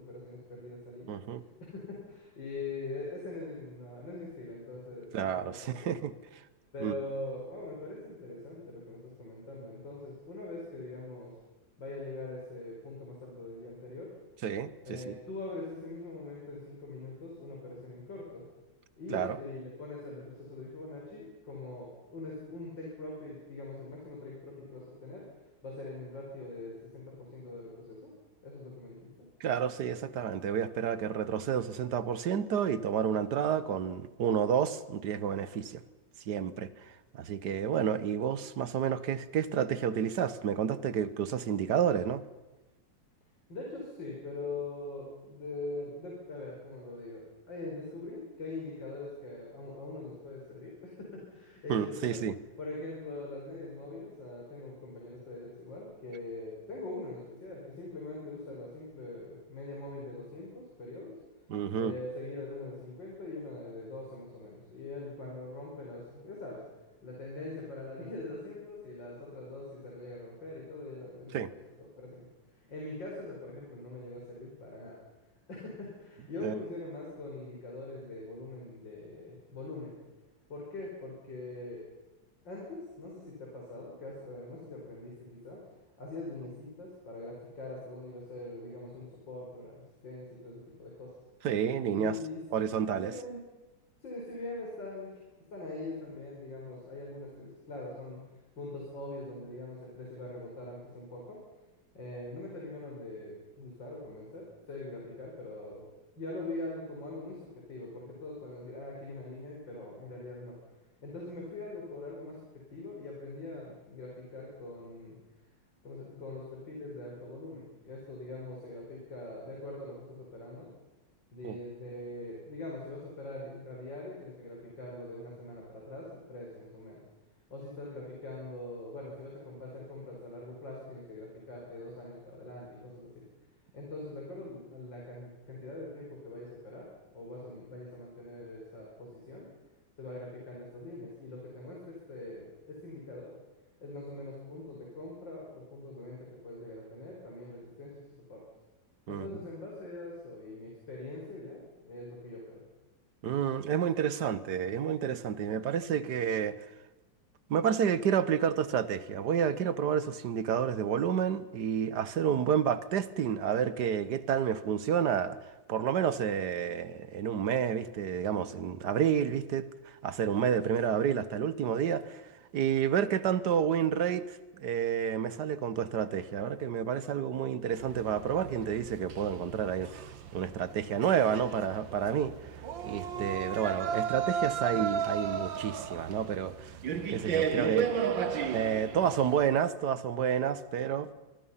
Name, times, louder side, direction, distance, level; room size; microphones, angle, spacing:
voice 1, 0.0-5.9 6.7-11.3 11.8-14.1 14.8-18.5 19.0-25.2 25.6-28.1 28.4-29.3 43.5-52.2 52.6-61.2 61.8-66.6 67.0-71.4 71.8-72.3 72.7-75.0 75.5-80.0 80.5-81.8 82.5-85.6 86.0-91.1 91.9-92.4 92.9-93.4 94.0-95.1 95.5-98.2 98.6-101.4 101.9-105.8 106.2-110.6 111.0-115.2 115.8-120.7 121.3-127.0 127.5-133.2 133.7-136.9 137.1-139.5 140.0-143.3 143.8-148.0 148.3-148.4 149.1-152.6 170.6-170.7 183.1-183.4, left 2 dB, 75° left, 5.5 m, -42 dB
voice 2, 1.1-1.4 5.1-6.1 6.8-6.9 14.4-15.2 19.1-19.4 29.4-35.8 36.3-42.2 51.7-52.3 61.5-61.9 71.3-71.5 76.4-76.6 91.4-92.2 92.5-93.1 121.4-121.6 149.1-149.4 153.2-156.6 157.5-165.4 165.7-172.2 172.5-182.6 182.8-186.8 187.1-187.9 188.5-191.1, right 8 dB, 65° right, 1.5 m, -30 dB
sound 1, 177.7-189.5, right 8 dB, 85° right, 1.9 m, -34 dB
24.5 x 24.0 x 5.7 m
omnidirectional pair, 2.0 m